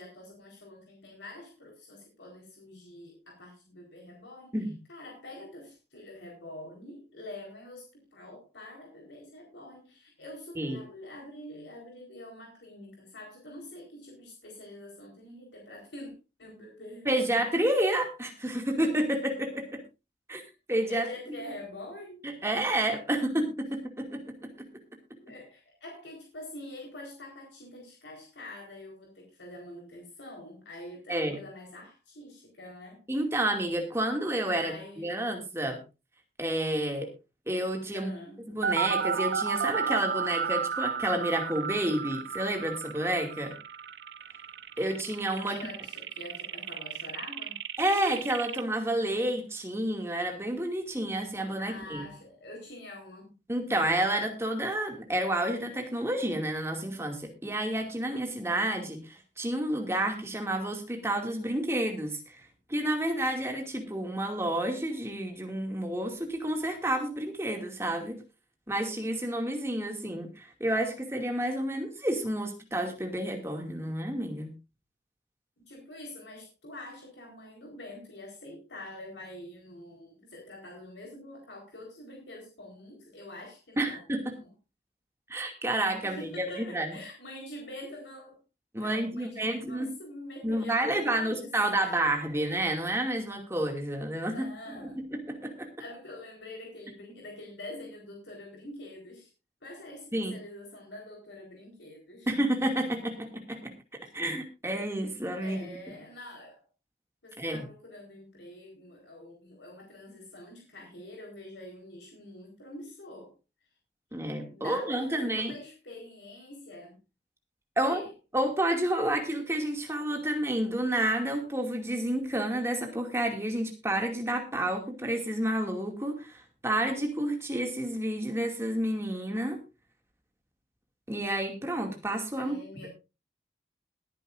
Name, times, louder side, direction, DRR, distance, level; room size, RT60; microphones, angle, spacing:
voice 1, 0.0-4.6 4.9-16.1 16.4-17.4 20.9-22.3 25.1-33.0 34.6-35.2 37.9-38.5 45.5-47.6 51.6-53.3 75.7-84.0 84.4-84.5 86.0-88.4 88.8-92.5 94.3-95.0 95.8-99.3 99.6-102.3 105.4-106.6 107.2-113.3 114.5-117.0 117.8-118.1 132.4-132.9, left 1 dB, 90° left, 0 dB, 4.5 m, -45 dB
voice 2, 17.1-19.8 20.3-20.4 20.7-21.0 21.3-21.4 22.2-24.7 31.1-31.4 33.1-35.8 36.4-37.1 37.5-38.1 38.5-43.6 44.8-45.6 47.8-52.1 53.5-62.4 62.7-68.2 68.7-74.5 83.8-84.3 85.3-86.9 88.7-89.9 90.4-94.5 94.8-95.7 100.1-100.3 102.3-103.7 104.1-105.8 107.4-107.6 114.1-115.5 117.8-118.0 118.3-129.6 131.1-132.6 132.8-132.9, right 1 dB, 15° right, 3 dB, 2.4 m, -30 dB
sound 1, 38.6-48.6, right 6 dB, 85° right, 0.6 m, -33 dB
21.5 x 10.0 x 2.6 m, 0.28 s
head